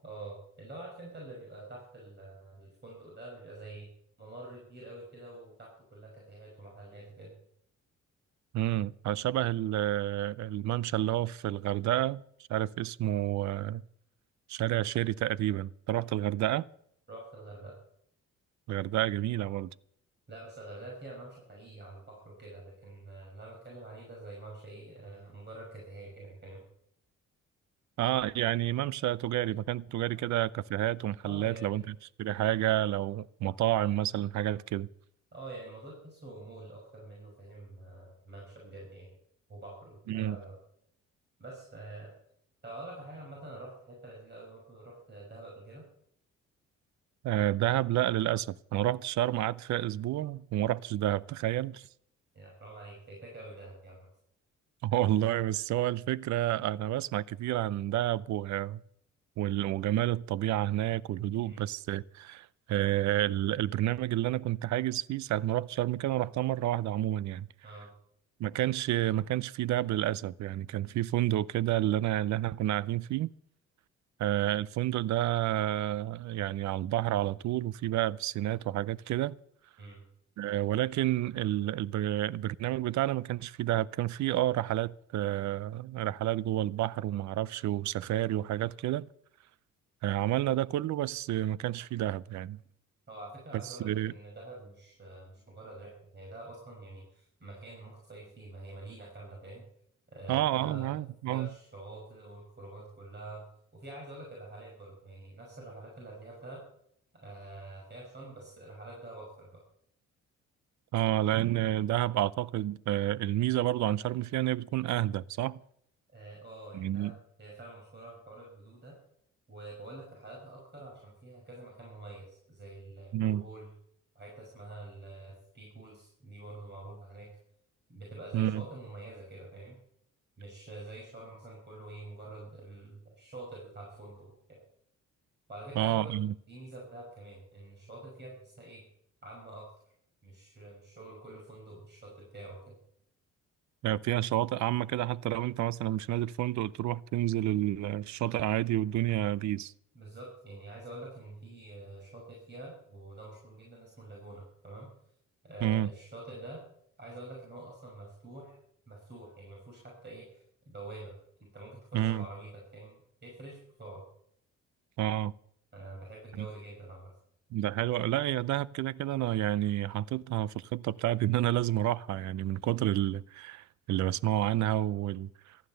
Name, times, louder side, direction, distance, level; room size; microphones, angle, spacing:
voice 1, 0.0-3.9 4.2-7.3 17.1-17.8 20.3-26.6 31.2-31.8 35.3-39.2 39.5-40.6 41.4-42.2 42.6-45.8 52.3-54.1 61.4-61.7 67.6-67.9 79.8-80.0 93.1-99.6 100.1-101.0 101.3-103.4 103.7-106.6 107.1-109.6 116.1-119.0 119.5-123.7 124.1-127.3 127.9-129.8 130.4-134.6 135.5-138.8 139.2-139.7 140.2-142.7 149.9-154.9 155.4-156.6 157.0-158.6 158.9-160.4 160.7-161.1 161.5-163.0 163.2-164.0 165.7-167.1, right 2 dB, 35° right, 5.9 m, -46 dB
voice 2, 8.5-12.2 12.5-13.8 14.5-16.7 18.7-19.7 28.0-34.9 40.1-40.4 47.2-51.9 54.8-58.8 59.4-67.5 68.4-73.3 74.2-79.4 80.4-89.1 90.0-92.6 93.6-94.1 100.3-101.5 110.9-115.6 116.7-117.1 123.1-123.5 128.3-128.6 135.8-136.3 143.8-149.7 155.6-155.9 161.9-162.3 165.0-165.3 166.4-166.5 167.5-175.6, right 14 dB, 70° right, 0.6 m, -30 dB
15.0 x 11.5 x 6.8 m
cardioid pair, 90°, 30 cm